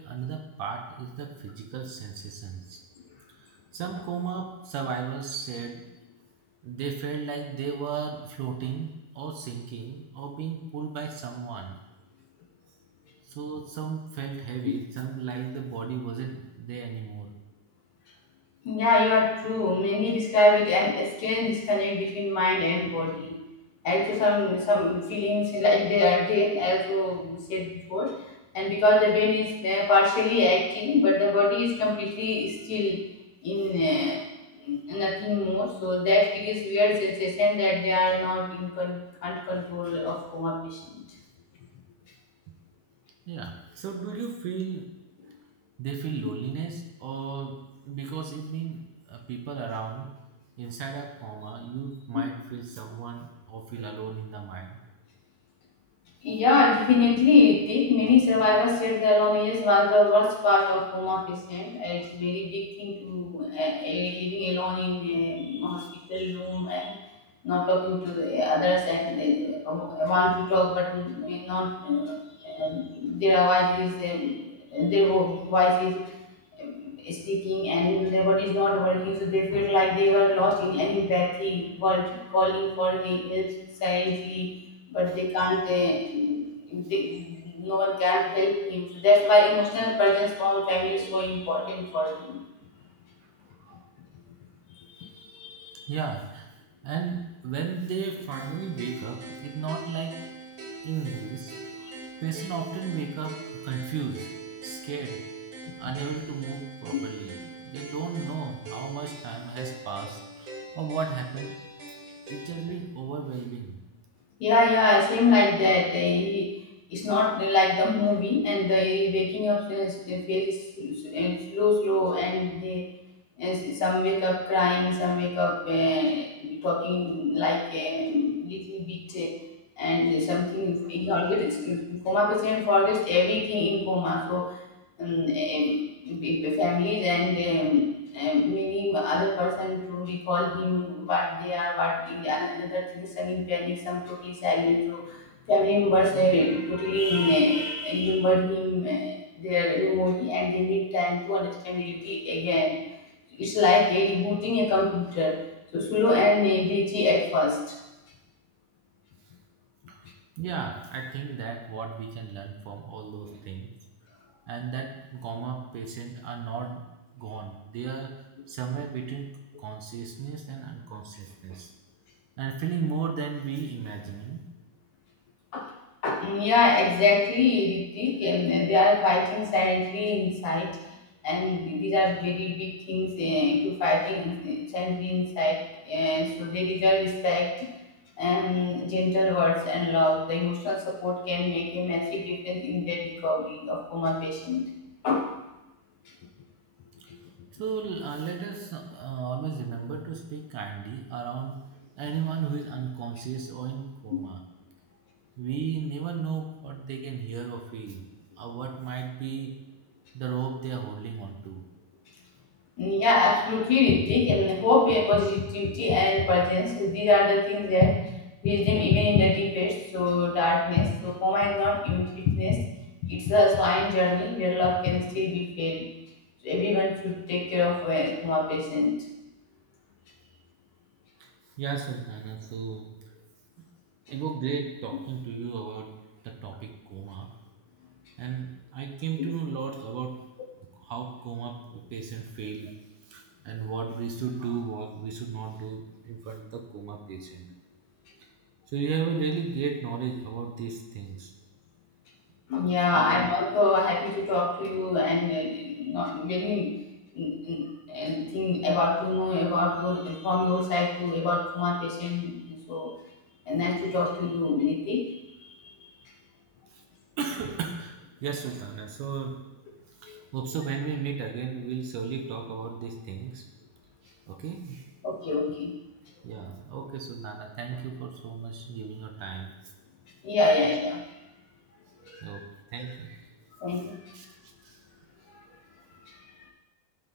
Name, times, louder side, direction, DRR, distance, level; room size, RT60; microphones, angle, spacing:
voice 1, 0.0-2.8 3.4-5.9 6.6-11.8 13.2-17.3 43.3-45.0 45.8-50.2 50.6-54.8 85.1-85.2 90.7-90.8 93.6-93.9 95.7-100.3 100.8-104.3 104.6-105.3 105.8-111.6 112.3-113.8 130.8-130.9 159.9-163.8 164.5-166.9 167.1-171.7 172.4-174.4 197.0-197.1 197.5-201.6 202.0-204.4 205.4-208.0 208.4-209.6 210.1-211.6 231.2-233.0 234.1-237.4 238.2-240.3 240.8-247.5 248.2-248.3 248.7-251.3 252.9-253.2 266.7-266.8 267.2-269.5 270.0-273.5 274.0-274.9 276.2-279.5 282.0-283.3 283.7-283.8 284.1-284.3 284.6-284.8 285.5-285.6, right 6 dB, 75° right, 3 dB, 2.2 m, -35 dB
voice 2, 18.7-23.4 23.8-28.2 28.5-33.0 33.4-34.3 34.6-41.0 52.1-52.2 56.2-67.0 67.4-76.0 76.6-83.5 83.8-84.5 84.9-92.4 94.8-95.9 106.9-107.0 114.4-116.6 116.9-122.9 123.4-129.4 129.8-134.6 135.0-152.8 153.4-155.4 155.7-157.8 175.5-175.7 176.0-180.8 181.2-187.7 188.2-194.7 195.0-195.3 197.1-197.2 204.1-204.2 212.8-218.0 218.4-222.6 223.0-225.9 226.4-229.0 252.5-256.8 257.1-262.9 263.5-265.1 270.1-270.2 275.0-275.7 280.2-281.0 282.1-282.3 283.6-284.0 286.1-286.2, left 3 dB, 70° left, 1 dB, 2.2 m, -25 dB
sound 1, 98.3-112.8, right 4 dB, 55° right, 2.3 m, -42 dB
14.5 x 5.4 x 4.0 m, 0.98 s
omnidirectional pair, 4.0 m